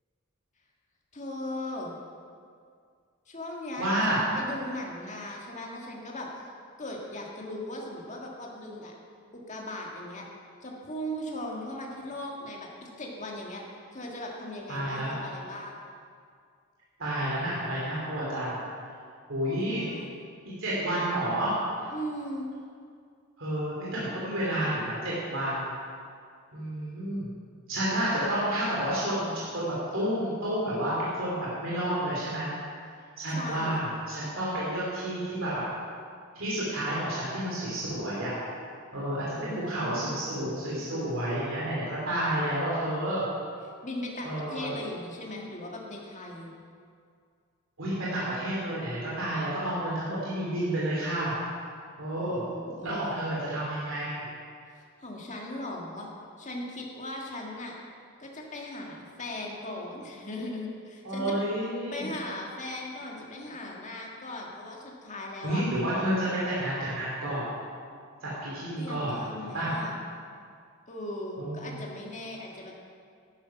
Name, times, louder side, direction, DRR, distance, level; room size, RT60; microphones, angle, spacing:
voice 1, 1.1-1.9 3.3-6.5 6.8-8.9 9.3-10.2 10.6-13.6 13.9-15.8 19.7-20.2 21.9-22.5 28.0-28.1 28.4-28.5 33.3-33.8 39.3-40.2 43.8-46.5 52.2-53.2 54.7-56.1 56.4-57.7 58.2-61.3 61.9-65.6 68.8-69.9 70.9-72.9, left 1 dB, 35° left, -1 dB, 1.8 m, -38 dB
voice 2, 3.8-4.2 14.7-15.2 17.0-18.6 19.3-19.9 20.6-21.5 21.8-21.9 23.4-25.7 26.5-27.3 27.7-32.5 33.2-35.6 36.3-38.3 38.9-43.2 44.2-44.7 47.8-51.3 52.0-52.4 52.8-54.2 61.0-62.1 65.4-67.5 68.2-69.7 71.4-71.8, right 1 dB, 65° right, -7 dB, 3.0 m, -30 dB
11.0 x 10.0 x 5.9 m, 2.2 s
head